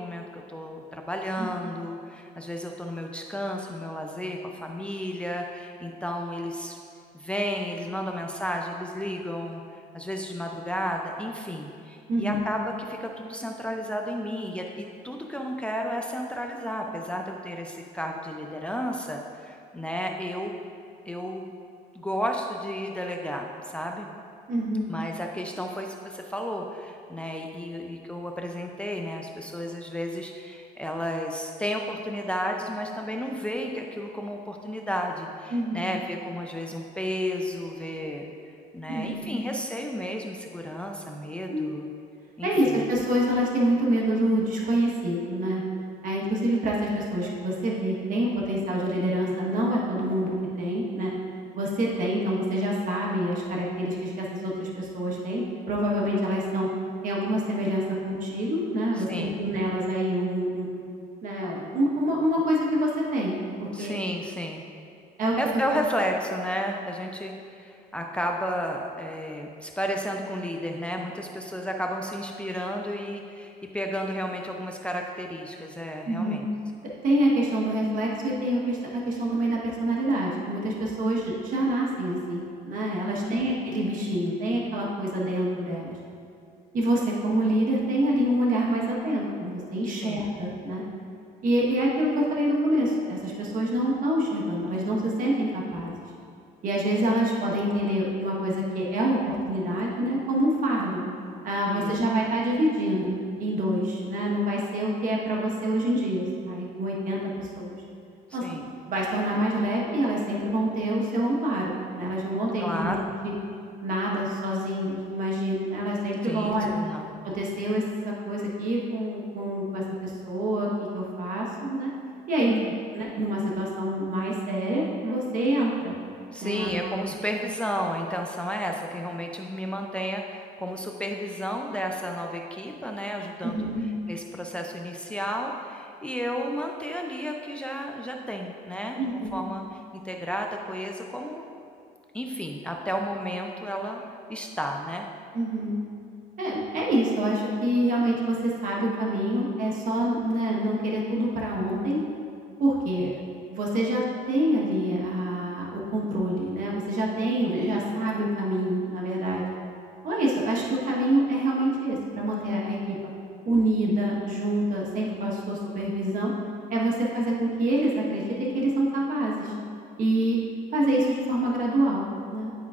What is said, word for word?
momento que eu estou trabalhando, às vezes eu estou no meu descanso, no meu lazer, com a família, então eles vêm, eles mandam mensagem, eles ligam, às vezes de madrugada, enfim. E acaba que fica tudo centralizado em mim, e, e tudo que eu não quero é centralizar, apesar de eu ter esse cargo de liderança, né, eu, eu gosto de delegar, sabe? Uhum. Mas a questão foi isso que você falou, né, e, e que eu apresentei, né, as pessoas às vezes elas têm oportunidades, mas também não veem aquilo como oportunidade, uhum. né, vê como às vezes um peso, vê, né, uhum. enfim, receio mesmo, insegurança, medo. Enfim. É isso, as pessoas elas têm muito medo do desconhecido, né? É, inclusive para essas pessoas que você vê que tem um potencial de liderança, não é todo mundo que tem, né? Você tem, então você já sabe as características que essas outras pessoas têm. Provavelmente elas são, têm alguma semelhança contigo, né? Você Sim. tem nelas aí um, né? uma, uma coisa que você tem. Sim, sim. É o, é, é o reflexo, né? A gente acaba é, se parecendo com o líder, né? Muitas pessoas acabam se inspirando e, e pegando realmente algumas características, é, realmente. Tem a questão do reflexo e tem a questão, a questão também da personalidade. Muitas pessoas já nascem assim, né? Elas têm aquele bichinho, tem aquela coisa dentro delas. E você, como líder, tem ali um olhar mais atento, você enxerga, né? E, e é aquilo que eu falei no começo, essas pessoas não estão enxergando, elas não se sentem capazes. E às vezes elas podem entender uma coisa que é uma oportunidade, né, como um fardo. Ah, você já vai estar dividindo em dois, né? Não vai ser o que é para você hoje em dia, você vai com oitenta pessoas. Então, Sim. vai se tornar mais leve e elas sempre vão ter o seu amparo, né? Elas não vão ter claro. nada sozinhas, imagina. Elas sempre Sim, vão, olha, aconteceu essa coisa aqui com, com essa pessoa, o que eu faço, né? E aí, né, numa situação mais séria, você entra. Sim, é como supervisão, a intenção é essa, que realmente me mantenha como supervisão dessa nova equipe, né, ajudando uhum. nesse processo inicial, e eu manter ali o que já, já tem, né, de uma forma integrada, coesa, como, enfim, até o momento ela está, né. Uhum. É, é isso, eu acho que realmente você sabe o caminho, é só, né, não querer tudo para ontem, porque você já tem ali a controle, né? Você já tem, já sabe o caminho, na verdade. Então é isso, eu acho que o caminho é realmente esse, para manter a equipe unida, junta, sempre com a sua supervisão, é você fazer com que eles acreditem que eles são capazes e fazer isso de forma gradual.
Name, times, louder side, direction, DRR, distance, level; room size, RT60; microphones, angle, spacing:
voice 1, 0.0-6.8 7.1-9.6 9.9-20.6 21.1-21.5 21.9-24.1 24.9-38.3 38.7-41.9 42.4-42.8 59.0-59.4 63.7-64.6 65.4-76.4 83.1-83.5 89.9-90.3 101.7-102.0 108.3-108.6 112.6-113.1 116.2-117.1 122.4-122.7 126.3-133.7 134.1-141.4 142.1-144.0 144.3-145.1 153.0-153.1, equal, 5° left, 1 dB, 0.4 m, -32 dB
voice 2, 12.1-12.4 24.5-24.9 35.5-35.9 38.9-39.2 41.5-41.8 42.4-45.6 46.0-51.1 51.5-56.7 57.0-60.7 61.2-63.9 65.2-65.8 76.1-76.4 77.0-86.0 86.7-90.8 91.4-96.0 96.6-101.0 101.4-107.8 108.3-112.9 113.2-113.3 113.8-116.7 117.2-120.7 120.9-121.9 122.3-122.6 122.9-125.9 126.4-126.9 133.4-133.9 139.0-139.5 145.3-145.8 146.4-152.0 152.6-153.1 153.5-159.4 160.0-162.9 163.4-166.3 166.7-169.5 170.0-170.4 170.7-172.5, right 1 dB, 55° right, -3 dB, 1.2 m, -26 dB
10.5 x 4.6 x 2.4 m, 2.4 s
cardioid pair, 110°, 17 cm